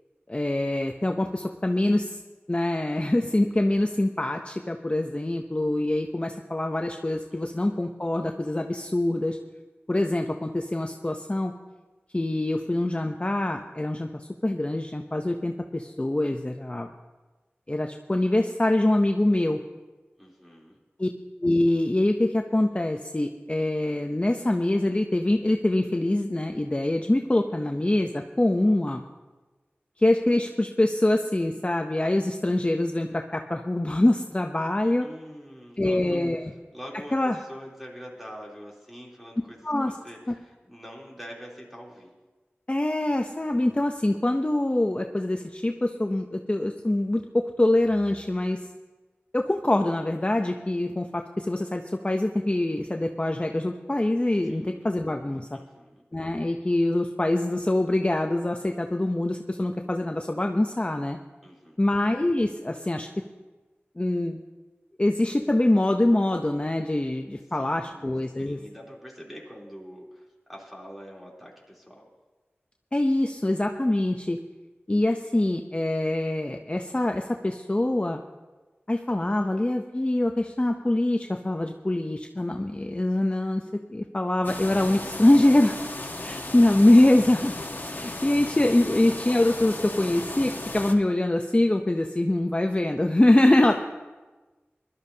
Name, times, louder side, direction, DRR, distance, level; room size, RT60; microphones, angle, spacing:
voice 1, 0.3-2.2 2.5-9.4 9.9-11.5 12.1-16.9 17.7-19.6 21.0-21.1 21.4-29.0 30.0-35.1 35.8-36.4 37.1-37.4 39.6-39.9 42.7-48.6 49.3-55.6 56.1-61.2 61.8-63.1 64.0-64.4 65.0-68.6 72.9-74.4 74.9-78.2 78.9-83.6 83.9-85.7 86.2-87.5 87.9-93.8, left 1 dB, 30° left, 4 dB, 0.6 m, -24 dB
voice 2, 7.3-7.7 20.2-20.8 28.7-28.8 35.0-36.2 36.7-42.2 54.4-54.9 55.5-56.0 61.4-61.8 67.5-72.1, equal, ahead, -3 dB, 3.2 m, -45 dB
sound 1, 84.4-90.9, left 2 dB, 50° left, 1.3 m, -35 dB
21.5 x 12.5 x 2.8 m, 1.2 s
wide cardioid pair, 55°, 4 cm